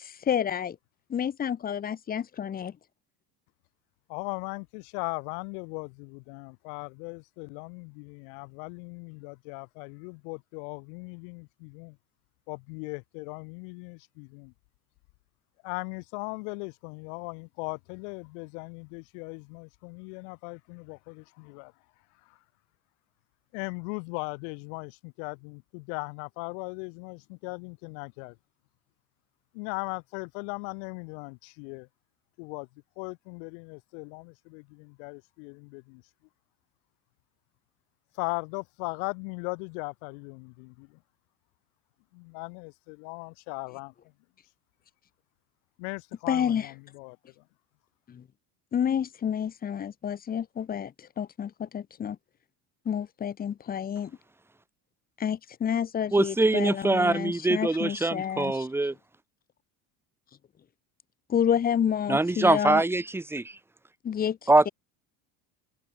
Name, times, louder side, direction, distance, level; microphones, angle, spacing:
voice 1, 0.0-0.7 1.1-2.7 46.3-46.7 48.1-48.2 48.7-52.2 52.8-54.1 55.2-58.7 61.3-62.8 64.0-64.4, left 8 dB, 25° left, 1.6 m, -29 dB
voice 2, 4.1-12.0 12.5-14.5 15.6-21.7 22.2-22.4 23.5-28.4 29.5-31.9 32.4-32.7 33.0-36.0 38.1-41.0 42.1-43.9 45.8-47.4, left 40 dB or more, 85° left, 4.6 m, -38 dB
voice 3, 56.1-58.9 62.1-63.6 64.5-64.7, right 2 dB, 5° right, 2.2 m, -23 dB
cardioid pair, 170°, 39 cm